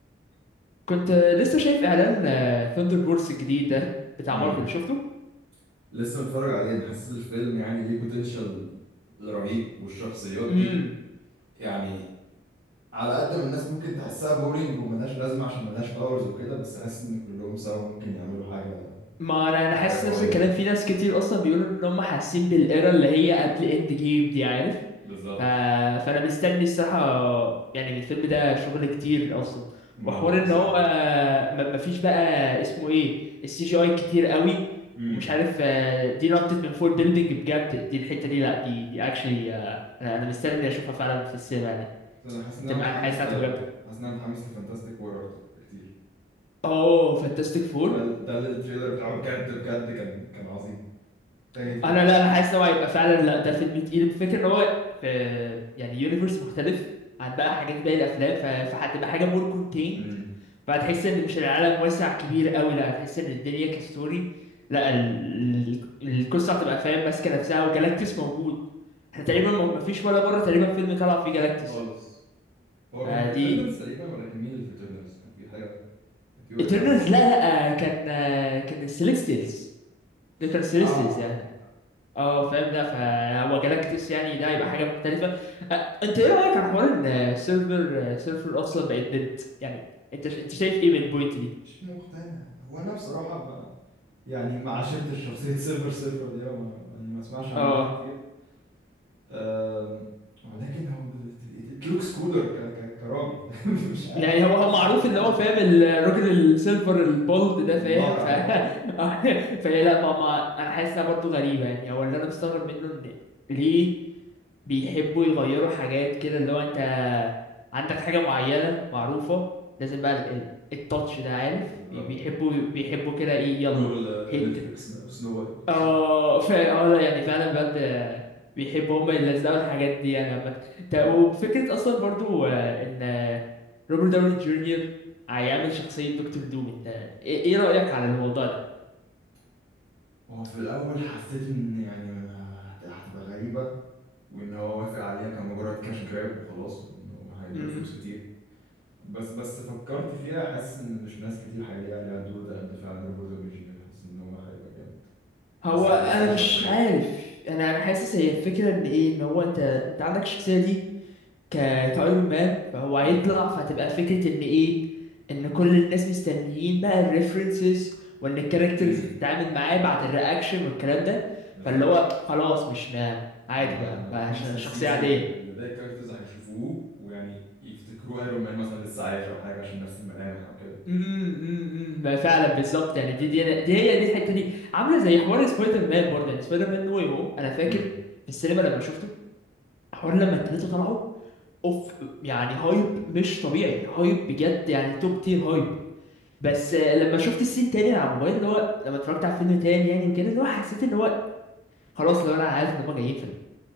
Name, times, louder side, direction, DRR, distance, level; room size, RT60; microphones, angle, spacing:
voice 1, 0.9-3.9 4.3-5.0 10.5-10.9 19.2-24.7 25.4-29.6 30.1-33.1 33.4-34.6 35.1-41.8 42.7-43.5 46.6-48.0 51.8-54.7 55.0-56.7 57.2-60.1 60.7-64.2 64.7-68.5 69.1-71.7 73.0-73.6 76.7-79.6 80.4-81.4 82.2-89.3 89.6-89.8 90.1-91.5 97.6-97.9 104.2-113.1 113.5-113.9 114.7-117.3 117.7-119.4 119.8-120.4 120.9-121.6 121.9-123.9 124.3-124.6 125.7-128.2 128.6-130.5 130.9-133.4 133.9-134.8 135.3-138.6 147.5-147.9 155.6-160.8 161.5-164.7 165.3-167.9 168.2-171.2 171.6-173.2 173.5-175.2 180.9-187.8 188.3-189.0 189.9-191.0 191.6-191.7 192.2-195.6 196.4-201.1 202.0-203.3, left 2 dB, 40° left, 2 dB, 0.4 m, -23 dB
voice 2, 4.3-4.6 5.9-8.8 9.2-10.7 11.5-12.0 12.9-19.0 19.8-20.4 25.0-25.4 30.0-30.6 35.0-35.3 42.2-45.2 45.7-45.8 47.8-50.8 51.5-52.0 59.9-60.2 71.7-72.1 72.9-75.0 75.4-75.7 76.5-76.9 80.8-81.4 91.6-93.7 94.3-98.1 99.3-100.0 100.4-104.3 104.8-104.9 105.1-105.3 107.7-108.7 121.6-122.0 123.7-125.5 125.8-125.9 140.3-143.7 144.3-148.1 149.0-154.9 155.7-156.7 163.0-163.3 168.7-169.1 171.5-171.8 173.6-180.7 183.1-183.6 187.6-187.9, right 1 dB, 80° right, -12 dB, 1.3 m, -32 dB
3.9 x 3.3 x 2.8 m, 0.96 s
head